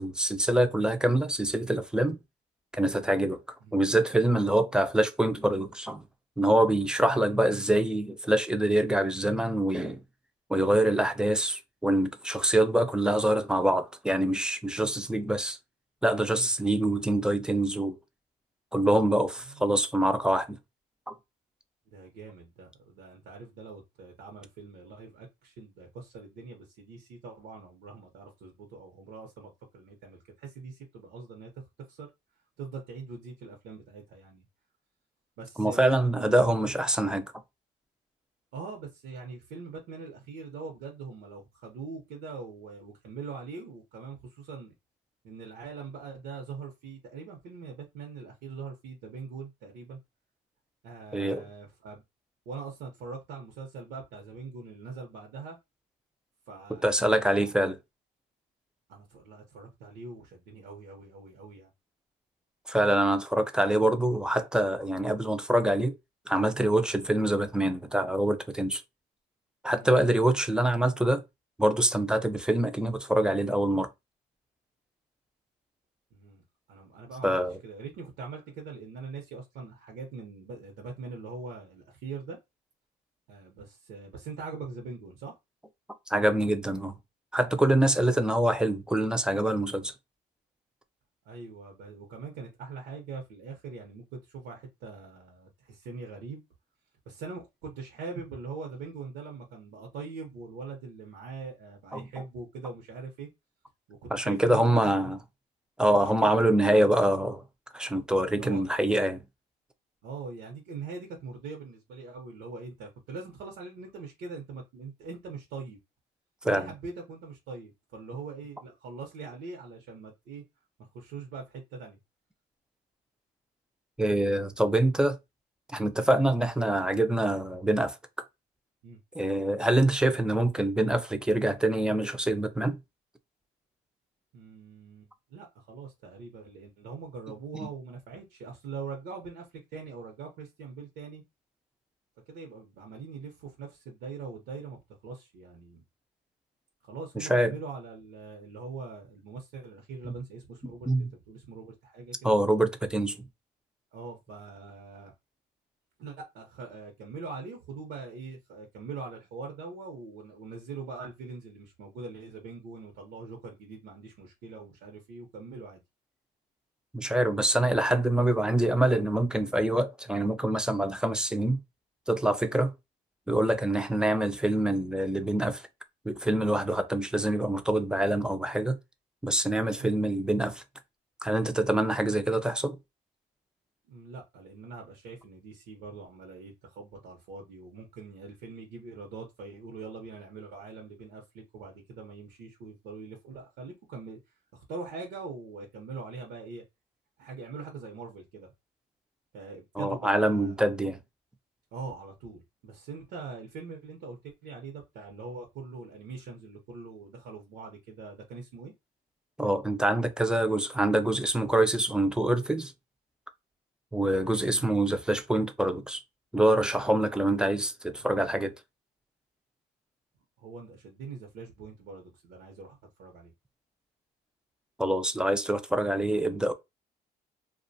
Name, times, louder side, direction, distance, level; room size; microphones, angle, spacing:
voice 1, 0.0-2.2 2.7-3.4 3.7-6.0 6.4-10.0 10.5-15.6 16.0-18.0 18.7-20.6 21.1-21.2 35.6-37.3 51.1-51.5 56.8-57.8 62.7-66.0 66.3-68.8 69.6-71.2 71.6-73.9 77.2-77.6 86.1-87.0 87.3-89.9 101.9-102.1 104.1-105.2 105.8-107.4 107.7-109.2 116.4-116.7 124.0-125.2 125.7-128.0 129.1-132.8 137.5-137.7 147.2-147.6 150.1-150.2 150.9-151.1 152.2-153.2 166.9-171.6 172.1-172.7 173.3-175.6 176.1-178.8 179.2-180.6 181.2-182.8 199.8-201.0 209.4-212.7 213.9-216.0 216.3-218.6 224.8-226.5, right 1 dB, 5° right, 0.3 m, -25 dB
voice 2, 21.9-32.1 32.6-34.4 35.4-36.5 38.5-44.7 45.2-50.0 50.8-52.0 52.5-55.6 56.5-57.4 58.9-61.7 69.7-69.9 76.1-76.4 76.7-77.4 77.6-82.4 83.3-85.3 91.3-96.4 97.1-103.3 103.9-105.1 105.9-106.3 108.3-108.6 110.0-115.8 116.4-120.4 120.8-122.0 128.8-129.0 134.3-141.2 142.3-145.8 146.8-152.3 153.9-155.1 156.0-165.8 172.5-172.7 179.8-179.9 183.9-194.2 194.5-196.6 197.2-198.5 199.3-200.6 201.7-208.7 214.5-214.7 218.0-218.1 220.4-223.3, right 4 dB, 85° right, 0.7 m, -42 dB
2.4 x 2.1 x 2.6 m
cardioid pair, 110°, 17 cm